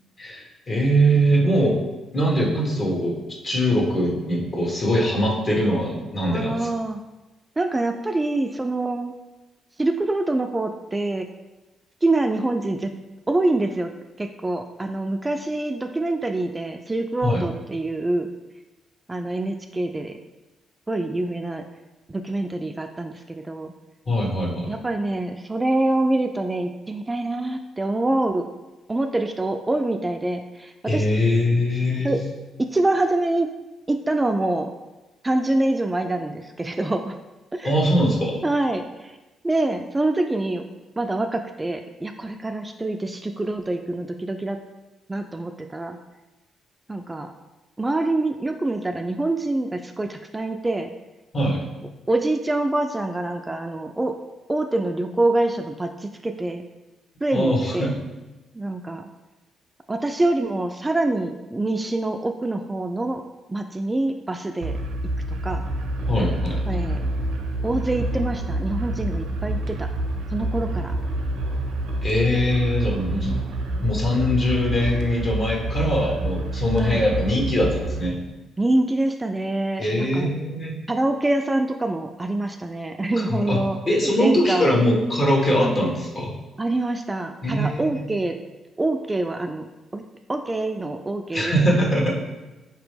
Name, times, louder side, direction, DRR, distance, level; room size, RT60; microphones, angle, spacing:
voice 1, 0.2-1.8 2.1-6.5 17.2-17.4 24.1-24.7 30.8-32.2 37.6-38.4 51.3-51.6 57.3-57.9 66.1-66.6 72.0-73.3 73.8-78.2 79.8-80.8 83.3-83.6 83.9-86.3 87.4-88.0 91.3-92.1, equal, 45° left, -3 dB, 1.5 m, -22 dB
voice 2, 6.3-7.0 7.6-9.1 9.8-11.3 12.0-12.9 13.3-13.9 14.2-18.3 19.1-20.2 20.9-21.6 22.1-23.7 24.7-28.5 28.9-31.1 32.0-32.2 32.6-33.5 33.9-34.7 35.2-37.2 37.5-38.0 38.4-39.2 39.4-40.6 41.0-44.6 45.1-46.0 46.9-47.3 47.8-50.9 52.1-54.1 54.5-56.6 57.2-57.9 58.5-59.1 59.9-63.2 63.5-64.8 65.4-65.6 66.7-67.1 67.6-69.9 70.3-71.0 73.2-73.4 73.7-73.9 76.7-77.0 78.6-80.3 80.9-83.8 84.0-84.8 85.6-85.9 86.6-88.4 88.8-89.7 89.9-90.0 90.3-91.7, right 2 dB, 20° right, 5 dB, 0.3 m, -25 dB
sound 1, 64.6-78.1, right 1 dB, 75° right, 0.5 m, -27 dB
4.4 x 2.9 x 3.3 m, 1.1 s
hypercardioid pair, 55°, 0 cm